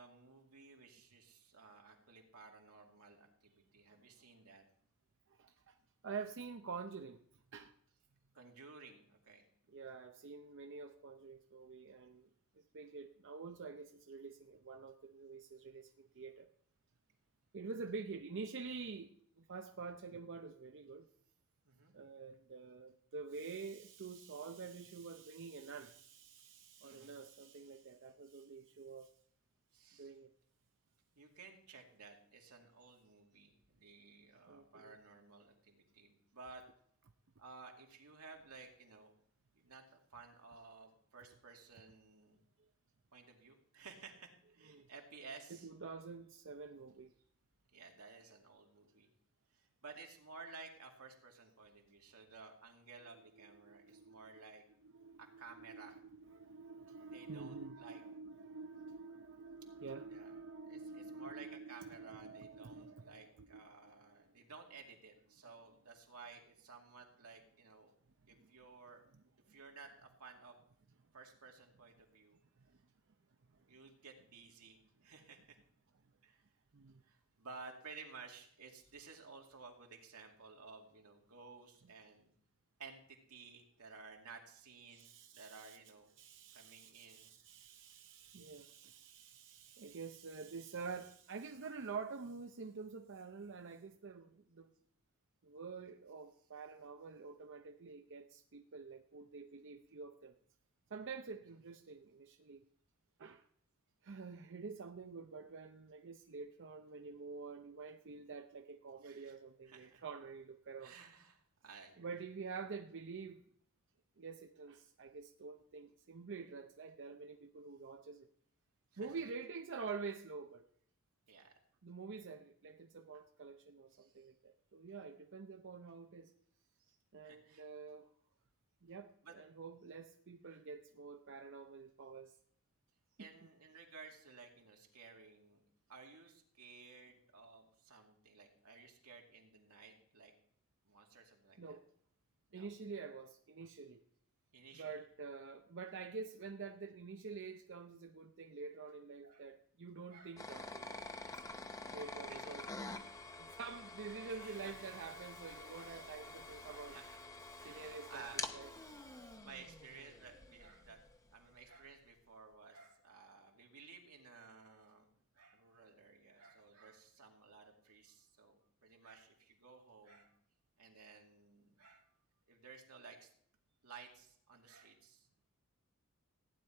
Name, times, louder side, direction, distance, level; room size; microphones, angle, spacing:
voice 1, 0.0-4.6 8.3-9.4 21.6-21.9 26.8-27.1 29.7-30.1 31.2-36.6 37.4-39.1 39.5-42.4 43.1-45.7 47.7-49.1 49.5-54.6 55.2-56.0 57.1-58.0 60.1-60.3 60.7-67.9 68.3-69.0 69.5-70.6 71.1-72.4 73.7-75.6 76.2-76.4 77.0-82.3 82.8-86.1 86.5-87.4 89.4-89.8 109.0-109.4 109.6-110.0 110.8-112.1 118.9-119.1 121.3-121.5 124.0-124.1 126.8-127.0 127.2-127.6 129.2-129.3 130.5-130.6 133.2-135.6 135.9-140.3 140.8-141.8 142.5-142.7 144.5-144.9 149.2-149.4 150.1-150.7 151.2-151.4 152.3-152.5 154.2-155.1 155.7-156.1 156.6-157.2 157.5-158.4 159.4-161.0 161.3-165.0 165.3-170.3 170.8-172.1 172.5-173.3 173.8-175.3, right 4 dB, 90° right, 2.3 m, -56 dB
voice 2, 5.3-5.8 6.0-7.2 7.5-7.7 9.7-12.3 12.7-16.5 17.5-21.1 21.9-29.1 30.0-30.3 34.5-35.0 42.6-42.7 44.6-44.9 45.6-47.1 53.0-54.4 54.8-63.7 68.3-68.5 69.5-69.6 76.7-77.0 81.8-81.9 84.9-85.8 86.2-94.7 95.4-100.4 100.9-102.6 103.2-103.5 104.0-110.9 112.0-113.5 114.2-118.3 119.0-120.7 121.8-126.3 127.1-128.1 128.8-132.4 133.2-133.3 141.6-141.8 142.5-144.0 144.7-151.0 151.9-153.0 153.4-157.0 157.5-158.2 158.5-159.4, right 4 dB, 55° right, 0.6 m, -48 dB
sound 1, 150.4-161.2, left 3 dB, 15° left, 0.8 m, -48 dB
15.5 x 10.0 x 4.4 m
head